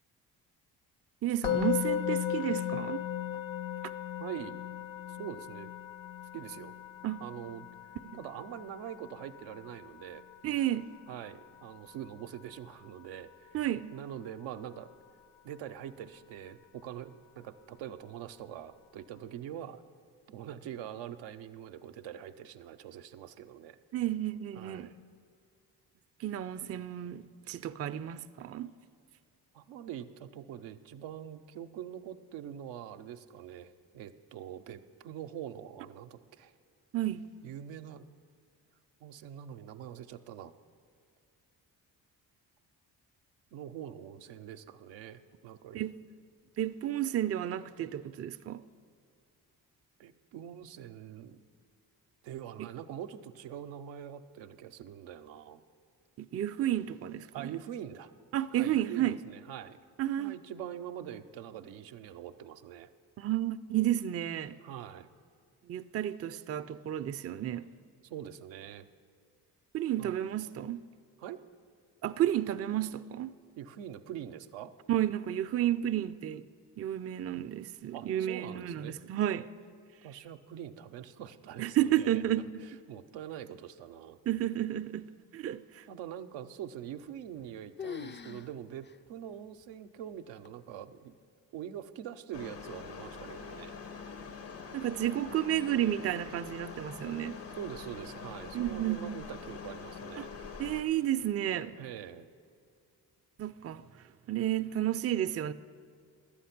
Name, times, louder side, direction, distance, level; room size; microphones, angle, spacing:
voice 1, 1.2-3.0 7.0-7.2 8.0-8.2 10.4-10.9 13.5-13.9 23.9-24.9 26.2-28.7 36.9-37.3 45.7-46.0 46.6-48.6 52.6-52.7 56.2-57.6 58.3-59.2 60.0-60.4 63.2-64.6 65.6-67.6 69.7-70.8 72.0-73.3 74.9-76.4 76.8-79.5 81.6-82.7 84.3-85.9 94.7-97.4 98.5-99.2 100.2-100.3 100.6-101.8 103.4-103.8 104.3-105.5, right 12 dB, 35° right, 0.4 m, -32 dB
Musical instrument, 1.4-12.5, left 9 dB, 90° left, 0.6 m, -37 dB
voice 2, 4.2-4.6 5.1-5.7 6.3-6.7 7.2-7.7 8.2-10.2 11.1-13.6 13.9-14.9 15.4-19.8 20.3-23.8 24.5-25.0 29.5-36.5 37.4-38.1 39.0-40.5 43.5-45.8 50.0-51.4 52.2-55.6 57.3-58.1 58.5-59.8 60.2-62.9 64.6-65.1 68.0-68.9 70.0-70.1 71.2-71.4 73.6-74.7 75.8-76.1 77.9-79.0 80.0-82.4 82.9-84.2 85.9-91.1 91.5-93.7 97.5-100.3 101.8-102.3, right 10 dB, 80° right, 0.6 m, -44 dB
sound 1, 87.0-87.5 87.8-88.5 88.8-88.9 89.6-89.7 90.4-90.8, left 8 dB, 25° left, 0.4 m, -42 dB
sound 2, 92.3-100.8, left 5 dB, 65° left, 1.1 m, -44 dB
11.5 x 8.6 x 5.8 m
supercardioid pair, 45°, 45 cm